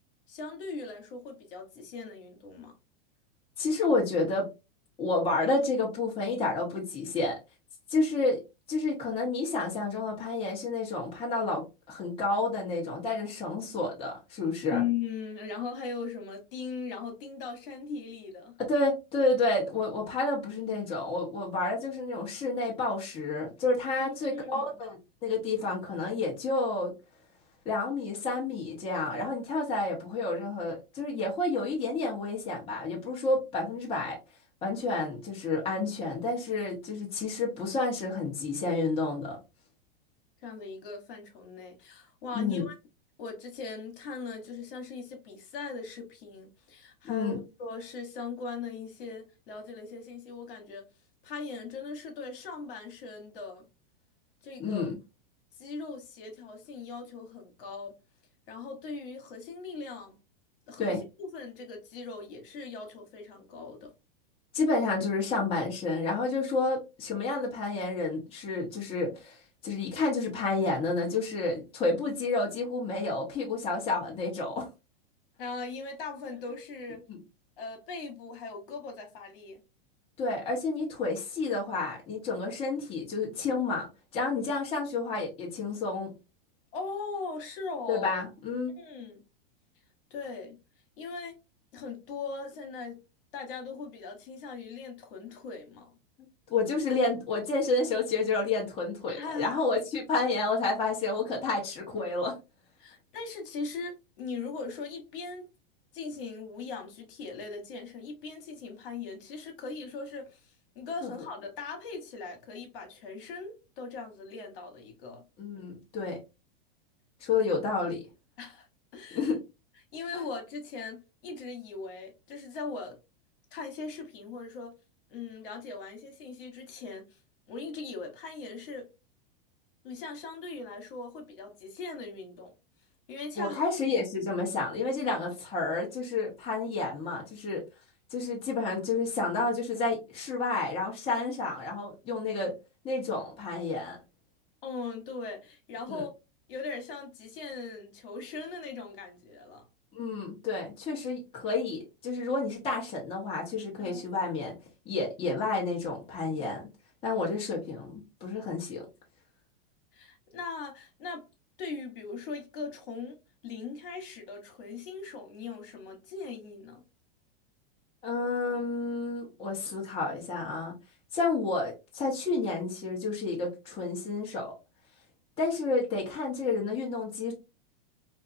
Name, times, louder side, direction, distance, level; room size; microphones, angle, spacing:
voice 1, 0.3-2.7 14.7-18.5 24.0-24.7 40.4-42.7 43.2-50.9 51.2-53.6 54.4-54.9 55.6-58.0 58.5-60.2 60.7-63.9 75.4-77.0 77.6-79.6 86.7-88.1 88.8-89.2 90.1-90.6 91.0-91.4 91.7-93.0 93.3-95.9 99.2-99.5 102.8-105.5 105.9-115.2 118.4-118.7 118.9-119.3 119.9-123.0 123.5-124.7 125.1-127.2 127.5-128.9 129.8-132.5 133.1-133.6 144.6-146.1 146.5-149.6 153.8-154.0 159.9-161.3 161.6-163.2 163.4-166.8, left 4 dB, 65° left, 1.4 m, -39 dB
voice 2, 3.6-4.5 5.0-7.4 7.9-8.4 8.7-14.8 18.6-26.9 27.6-34.2 34.6-39.4 42.3-42.6 47.0-47.4 54.6-55.0 60.8-61.0 64.5-74.7 77.1-77.2 80.2-86.1 87.9-88.7 96.5-102.4 111.0-111.1 115.4-116.2 117.2-118.0 119.1-119.4 133.4-137.6 138.1-142.5 142.8-144.0 145.9-146.0 149.9-154.6 154.8-156.7 157.0-158.8 168.0-170.7 171.1-174.5 175.4-177.3, left 3 dB, 20° left, 1.1 m, -30 dB
3.5 x 2.7 x 2.6 m
supercardioid pair, 150°, 29 cm